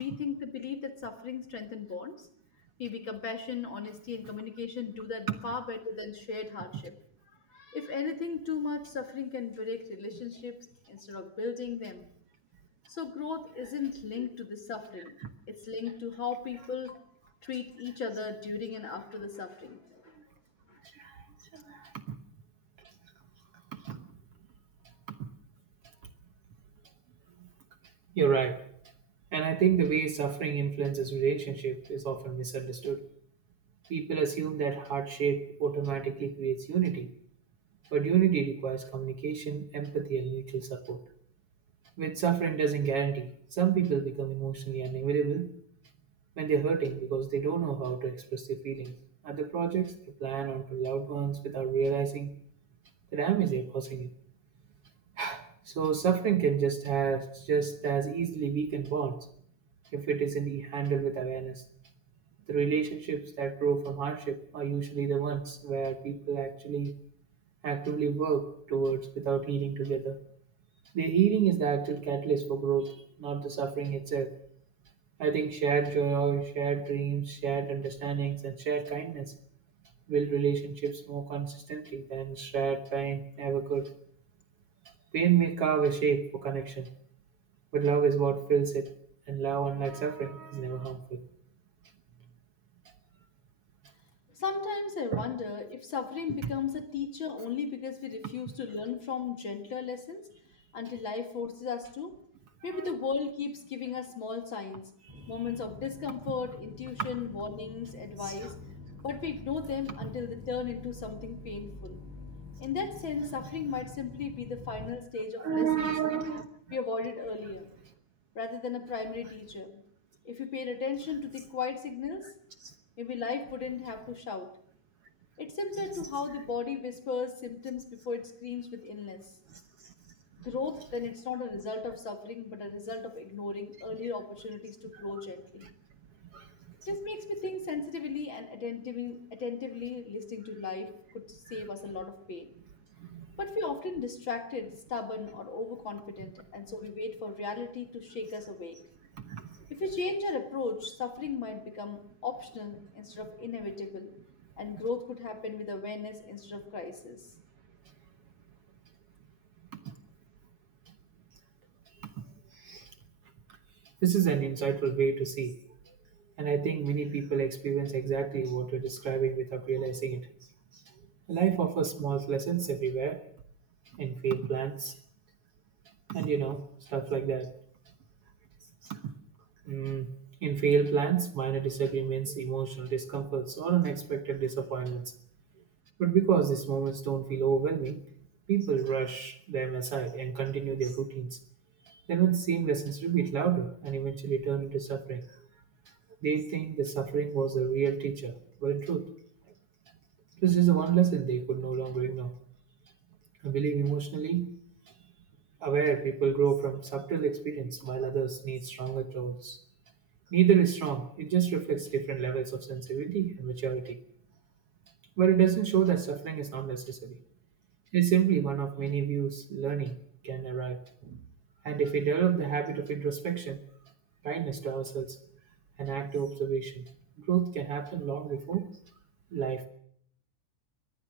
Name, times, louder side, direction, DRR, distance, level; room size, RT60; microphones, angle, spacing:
voice 1, 0.0-2.3 2.8-6.9 7.5-10.6 10.9-12.1 12.9-15.1 15.5-17.0 17.4-20.2 20.7-20.8 94.3-100.3 100.7-102.2 102.6-104.9 105.3-108.6 109.0-112.0 112.6-115.9 116.7-117.7 118.4-119.8 120.2-122.3 123.0-124.5 125.4-129.3 130.4-135.7 136.9-142.5 143.4-148.8 149.7-154.1 154.6-157.2, left 5 dB, 45° left, 7 dB, 2.0 m, -36 dB
voice 2, 20.8-21.3 21.5-22.2 22.8-22.9 23.7-24.1 25.2-25.3 28.1-28.6 29.3-33.0 33.8-37.1 37.9-41.0 42.0-45.5 46.4-48.9 49.2-49.9 50.2-52.3 53.1-54.1 55.2-59.2 59.9-61.6 62.5-66.9 67.6-70.2 70.9-74.3 75.2-79.3 80.1-83.9 85.1-86.9 87.7-88.9 89.3-91.2 95.1-95.2 96.4-96.5 98.2-98.3 102.6-102.9 105.1-105.2 107.0-107.1 108.2-108.5 110.0-110.1 115.4-116.8 122.6-122.7 129.5-129.9 134.9-135.0 136.3-136.8 141.5-141.6 143.0-143.3 149.1-149.7 159.9-160.0 160.9-161.0 162.0-162.3 162.5-162.9 164.0-165.5 165.9-166.0 166.4-170.3 170.7-170.8 171.3-173.2 173.9-175.0 176.1-177.5 178.8-179.1 179.7-180.1 180.4-185.1 186.0-188.0 188.5-191.4 191.8-195.4 196.2-199.1 200.4-202.3 203.4-204.5 204.9-205.0 205.6-209.6 210.3-214.0 215.2-217.2 217.9-220.0 220.2-221.2 221.6-223.6 224.2-225.2 225.8-226.8 227.2-228.7 229.3-229.7, right 7 dB, 60° right, 9 dB, 1.8 m, -29 dB
sound 1, 105.1-114.9, left 3 dB, 5° right, 6.2 m, -46 dB
24.0 x 20.0 x 6.1 m, 0.63 s
omnidirectional pair, 3.6 m